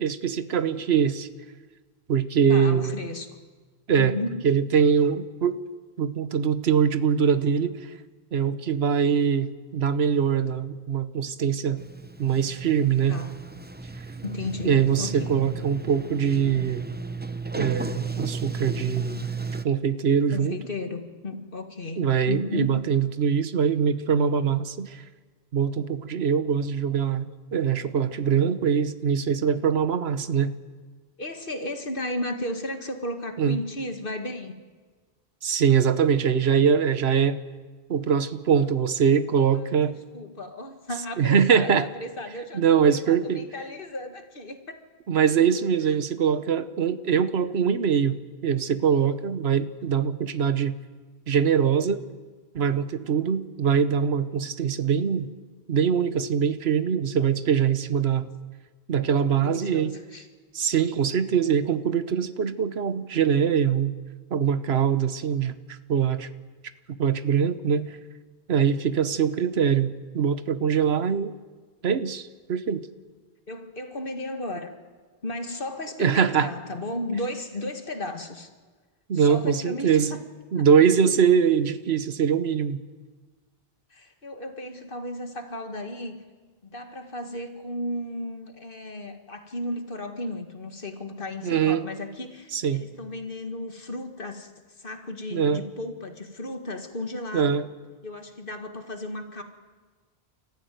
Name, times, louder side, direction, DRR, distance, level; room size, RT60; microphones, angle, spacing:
voice 1, 0.0-1.3 2.1-2.9 3.9-4.1 4.4-5.6 6.0-7.8 8.3-11.8 12.2-13.2 14.6-16.9 17.5-19.3 19.6-20.6 22.0-25.0 25.5-27.3 27.5-30.5 33.4-33.6 35.4-37.4 37.9-39.9 41.2-41.9 42.5-43.4 45.1-48.2 48.4-50.8 51.3-52.0 52.5-55.3 55.7-58.3 58.9-59.9 60.5-64.0 64.3-66.3 66.9-68.0 68.5-71.3 71.8-72.9 76.0-76.5 79.1-80.1 80.5-82.8 91.4-91.9 92.5-92.8 95.3-95.6 97.3-97.6, right 7 dB, 75° right, 12 dB, 1.2 m, -23 dB
voice 2, 2.5-3.3 3.9-4.4 13.1-13.3 14.2-15.4 20.3-22.8 31.2-34.5 39.9-44.6 45.8-45.9 58.2-58.3 59.0-60.3 73.5-74.7 75.2-78.5 79.1-80.2 80.5-80.7 83.9-86.2 86.6-97.6 98.0-99.4, left 1 dB, 55° left, 5 dB, 2.1 m, -34 dB
Sliding door, 11.8-19.6, right 4 dB, 15° right, 0.4 m, -34 dB
29.5 x 14.5 x 9.2 m, 1.4 s
omnidirectional pair, 1.1 m